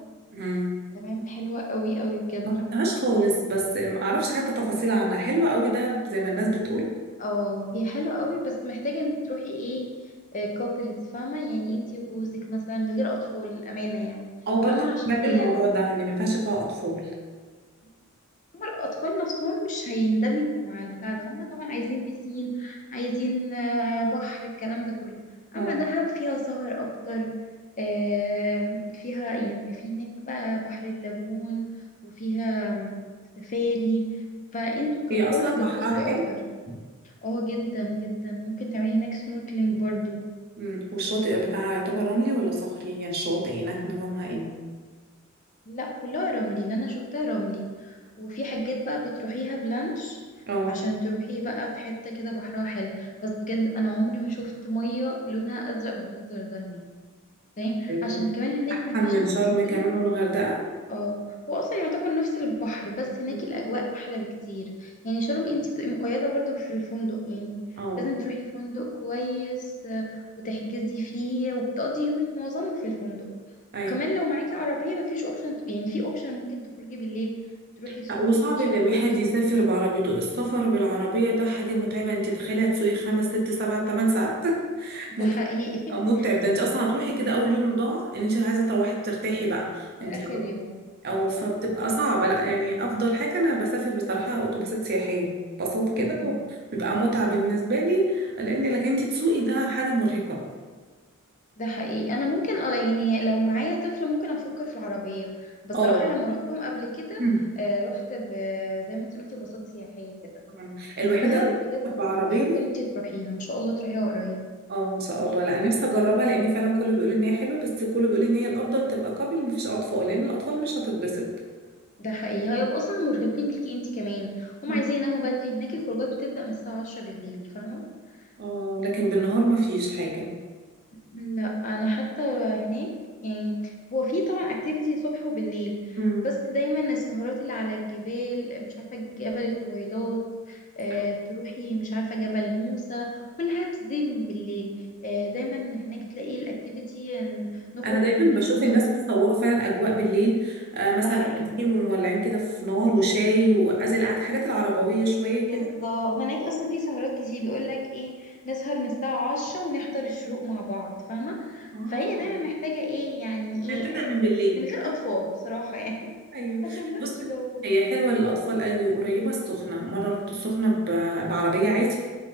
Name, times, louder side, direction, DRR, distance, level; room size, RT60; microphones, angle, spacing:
voice 1, 0.3-0.8 2.6-6.9 14.5-17.1 25.5-25.8 35.1-36.2 40.6-44.5 50.5-50.8 57.9-58.2 58.9-60.6 63.5-63.6 67.8-68.1 73.7-74.0 78.1-85.3 85.9-90.3 91.0-95.3 95.6-96.4 96.7-100.4 105.7-106.1 107.2-107.4 110.5-111.5 111.8-112.6 114.7-121.3 124.7-124.8 128.4-130.3 136.0-136.3 147.8-155.7 161.7-162.1 163.7-164.6 166.3-167.3 167.6-172.0, right 2 dB, 45° right, -1 dB, 0.8 m, -25 dB
voice 2, 0.9-2.7 7.2-9.9 10.3-14.3 14.7-15.5 18.5-25.2 25.5-27.3 27.8-31.7 32.0-34.1 34.5-36.4 37.2-40.2 45.7-50.2 50.7-56.8 57.6-59.3 59.6-59.8 60.9-61.2 61.5-67.6 67.9-73.3 73.8-77.3 77.8-78.8 79.1-79.2 85.2-85.9 90.0-90.8 96.0-96.3 101.6-107.2 107.6-110.2 111.2-111.8 112.3-114.5 122.0-127.8 131.1-132.9 133.2-136.0 136.2-144.7 145.0-148.9 151.0-151.5 155.5-164.2 164.5-166.0 166.6-167.7, equal, 35° left, 1 dB, 0.6 m, -30 dB
4.0 x 3.7 x 3.3 m, 1.4 s
head